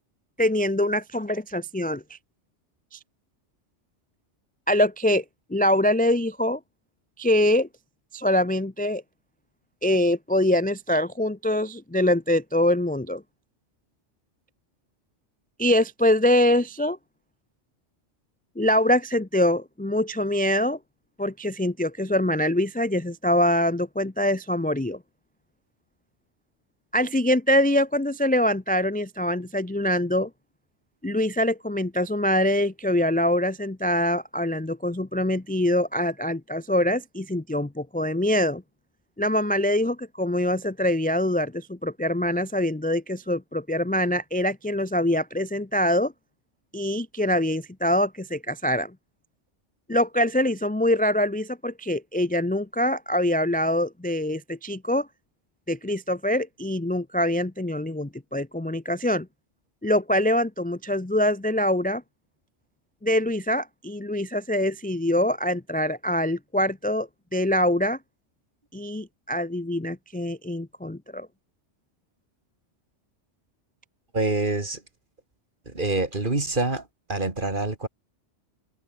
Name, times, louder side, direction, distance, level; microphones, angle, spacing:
voice 1, 0.4-2.2 2.9-3.0 4.7-5.2 5.5-6.6 7.2-7.7 8.1-9.0 9.8-13.2 15.6-17.0 18.6-20.8 21.2-25.0 26.9-30.3 31.0-38.6 39.2-46.1 46.7-48.9 49.9-55.1 55.7-59.3 59.8-62.0 63.0-68.0 68.7-71.3, left 1 dB, 10° left, 0.6 m, -24 dB
voice 2, 74.1-74.8 75.7-77.9, right 2 dB, 45° right, 2.8 m, -26 dB
omnidirectional pair, 1.2 m